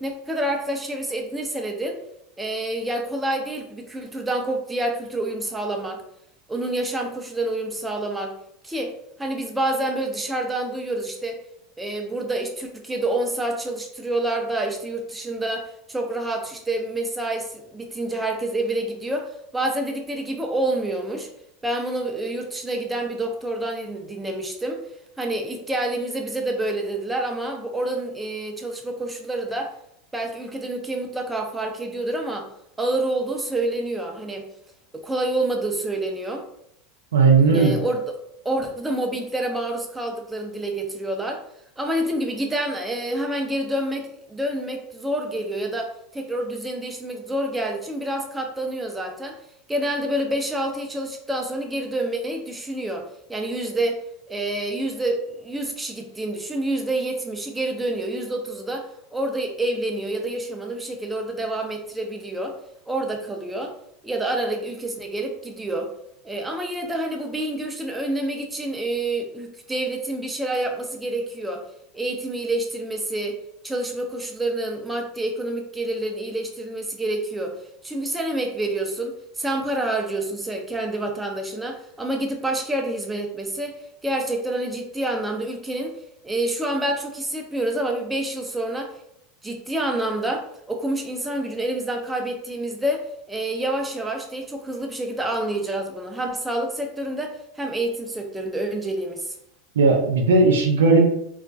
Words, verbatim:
Ne kadar arkadaş çevresi edinirsen edin. e, yani kolay değil bir kültürden kopup diğer kültüre uyum sağlamak. Onun yaşam koşullarına uyum sağlamak. Ki hani biz bazen böyle dışarıdan duyuyoruz işte e, burada işte Türkiye'de on saat çalıştırıyorlar da işte yurt dışında çok rahat işte mesaisi bitince herkes evine gidiyor. Bazen dedikleri gibi olmuyormuş. Ben bunu e, yurt dışına giden bir doktordan dinlemiştim. Hani ilk geldiğimizde bize de böyle dediler ama bu oranın e, çalışma koşulları da belki ülkeden ülkeye mutlaka fark ediyordur ama ağır olduğu söyleniyor. Hani kolay olmadığı söyleniyor. Aynen öyle. E, orada orada da mobbinglere maruz kaldıklarını dile getiriyorlar. Ama dediğim gibi giden e, hemen geri dönmek dönmek zor geliyor ya da tekrar o düzeni değiştirmek zor geldiği için biraz katlanıyor zaten. Genelde böyle beş altı yıl çalıştıktan sonra geri dönmeyi düşünüyor. Yani yüzde e, yüzde yüz kişi gittiğini düşün. Yüzde yetmişi geri dönüyor. Yüzde otuzu da orada evleniyor ya da yaşamını bir şekilde orada devam ettirebiliyor. Orada kalıyor ya da ara ara ülkesine gelip gidiyor. E, ama yine de hani bu beyin göçlerini önlemek için e, devletin bir şeyler yapması gerekiyor. Eğitimi iyileştirmesi, çalışma koşullarının, maddi ekonomik gelirlerin iyileştirilmesi gerekiyor. Çünkü sen emek veriyorsun, sen para harcıyorsun sen, kendi vatandaşına ama gidip başka yerde hizmet etmesi gerçekten hani ciddi anlamda ülkenin e, şu an belki çok hissetmiyoruz ama bir beş yıl sonra ciddi anlamda okumuş insan gücünü elimizden kaybettiğimizde e, yavaş yavaş değil çok hızlı bir şekilde anlayacağız bunu. Hem sağlık sektöründe hem eğitim sektöründe önceliğimiz. Ya bir de işin garip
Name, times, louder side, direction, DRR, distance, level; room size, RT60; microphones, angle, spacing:
voice 1, 0.0-2.0 2.4-6.0 6.5-8.3 8.6-8.9 9.2-11.4 11.8-21.3 21.6-24.8 25.2-29.7 30.1-32.5 32.8-34.4 34.9-36.4 37.4-38.0 38.4-41.4 41.8-49.4 49.7-54.0 54.3-62.6 62.9-63.7 64.0-65.9 66.2-71.6 71.9-73.3 73.6-77.5 77.8-83.7 84.0-86.0 86.2-88.9 89.4-99.3, right 1 dB, 10° right, 2 dB, 0.5 m, -28 dB
voice 2, 37.1-37.8 99.8-101.1, right 3 dB, 80° right, 2 dB, 0.4 m, -16 dB
2.4 x 2.1 x 2.3 m, 0.76 s
hypercardioid pair, 85°, 0 cm